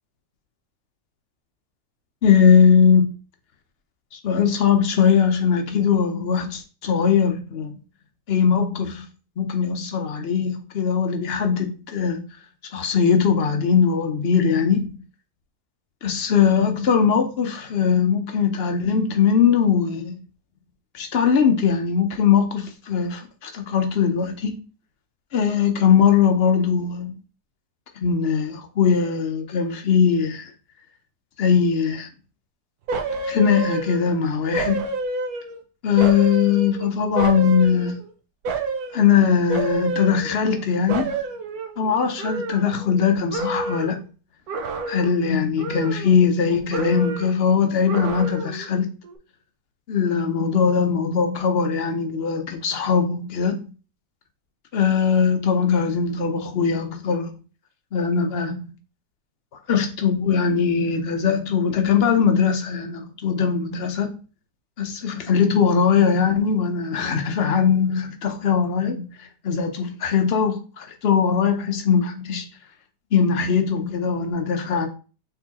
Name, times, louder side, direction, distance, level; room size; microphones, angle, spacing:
voice 1, 2.2-3.1 4.1-7.7 8.3-9.1 9.4-12.2 12.7-14.9 16.0-20.2 20.9-24.5 25.3-27.2 28.0-30.5 31.4-32.1 33.2-34.8 35.8-38.0 38.9-41.1 41.8-44.0 44.9-48.9 49.9-53.6 54.7-57.4 57.9-58.7 59.7-64.1 64.8-72.5 73.1-74.9, left 6 dB, 55° left, 0.7 m, -20 dB
sound 1, 32.9-34.2 34.5-35.6 36.0-38.1 38.4-39.0 39.5-40.6 40.9-43.0 43.3-44.0 44.5-45.3 45.6-46.4 46.7-47.4 47.9-48.7 49.0-49.2, right 3 dB, 65° right, 1.1 m, -29 dB
4.4 x 3.8 x 2.9 m
omnidirectional pair, 1.8 m